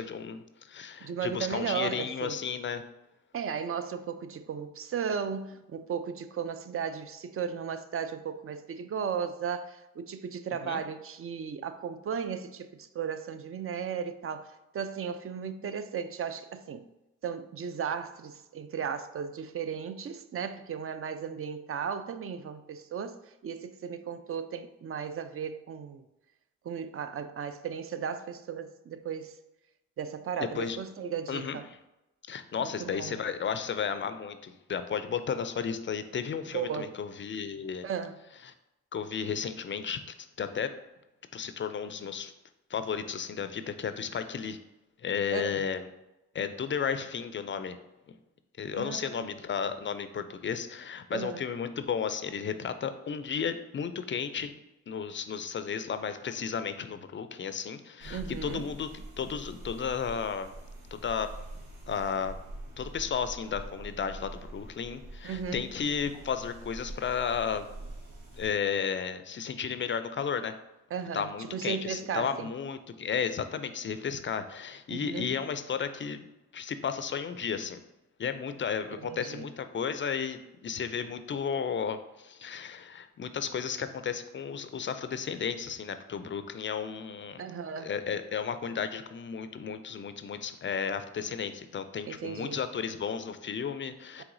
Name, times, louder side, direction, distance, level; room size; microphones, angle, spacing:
voice 1, 0.0-2.8 10.6-10.8 30.6-30.8 31.3-31.6 32.3-37.8 38.5-38.6 38.9-40.0 40.4-40.7 41.3-42.3 42.7-44.6 45.0-45.9 46.3-47.8 48.6-54.5 54.9-58.9 59.2-60.5 60.9-61.3 61.9-62.3 62.8-67.7 68.4-70.5 71.1-76.2 76.5-77.8 78.2-87.4 87.8-94.2, left 7 dB, 35° left, 0.4 m, -33 dB
voice 2, 1.0-2.4 3.3-16.8 17.2-23.2 23.4-26.0 26.6-29.4 30.0-31.7 32.6-33.2 36.5-37.0 37.8-38.2 45.3-45.7 48.7-49.3 51.1-51.4 58.1-58.6 65.2-65.7 70.9-72.5 74.9-75.3 79.0-79.5 87.4-87.9 92.1-92.6, right 7 dB, 40° right, 0.4 m, -35 dB
sound 1, 58.0-68.5, right 2 dB, 85° right, 0.9 m, -45 dB
4.8 x 3.4 x 2.6 m
supercardioid pair, 50°, 34 cm